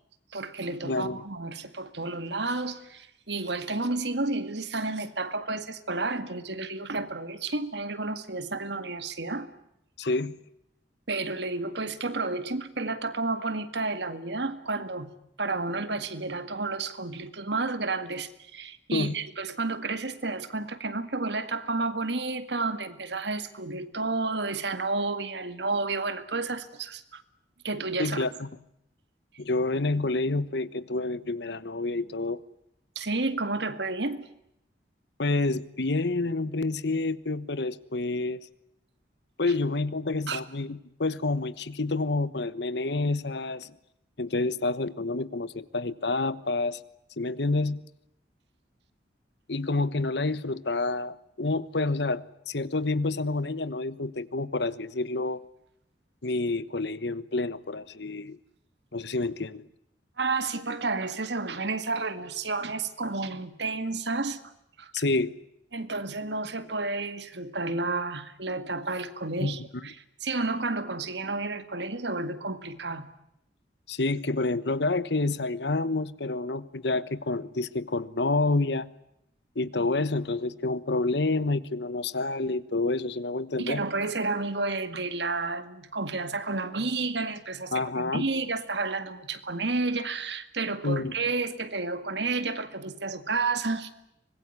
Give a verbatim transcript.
porque le toca bueno. moverse por todos los lados. Igual tengo mis hijos y ellos están en la etapa pues escolar, entonces yo les digo que aprovechen. Hay algunos que ya están en la universidad. Sí. Pero le digo pues que aprovechen porque es la etapa más bonita de la vida, cuando para uno el bachillerato son los conflictos más grandes. Y mm. después cuando creces te das cuenta que no, que fue la etapa más bonita, donde empiezas a descubrir todo, esa novia, el novio, bueno, todas esas cosas que tú ya sí, sabes. Claro. Yo en el colegio fue que tuve mi primera novia y todo. Sí, ¿cómo te fue? ¿Bien? Pues bien en un principio, pero después, pues yo me di cuenta que estaba muy, pues como muy chiquito como ponerme en esas, entonces estaba saltándome como ciertas etapas, ¿sí me entiendes? Y como que no la disfrutaba, pues o sea, cierto tiempo estando con ella no disfruté como por así decirlo, mi colegio en pleno, por así, no sé si me entienden. Ah, sí, porque a veces se vuelven esas relaciones como intensas. Sí. Entonces no se puede disfrutar la, la etapa del colegio. Uh-huh. Sí, uno cuando consigue novia en el colegio se vuelve complicado. Sí, que por ejemplo, cada que salgamos, pero uno ya que con, dizque con novia y todo eso, entonces que es un problema y que uno no sale y todo eso, ¿sí me hago entender? Y que no puede ser amigo de, de la confianza con la amiga, ni expresarse Ajá. con la amiga, estás hablando mucho con ella, pero ¿por mm. qué es que te veo con ella? ¿Por qué fuiste a su casa?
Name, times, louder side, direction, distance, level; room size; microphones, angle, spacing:
voice 1, 0.3-9.5 11.1-15.1 15.4-27.2 27.6-28.3 33.0-34.3 40.3-40.4 60.2-64.4 64.8-65.0 65.7-69.9 70.2-73.1 83.6-93.9, right 3 dB, 70° right, 2.0 m, -31 dB
voice 2, 0.8-1.2 10.0-10.4 18.9-19.2 28.0-28.5 29.4-32.4 35.2-38.4 39.4-43.7 44.2-46.8 47.2-47.8 49.5-55.4 56.2-58.4 58.9-59.7 64.9-65.3 69.4-69.8 73.9-78.9 79.5-83.8 87.7-88.3 90.8-91.1, left 2 dB, 70° left, 1.2 m, -28 dB
25.0 x 21.0 x 9.7 m
head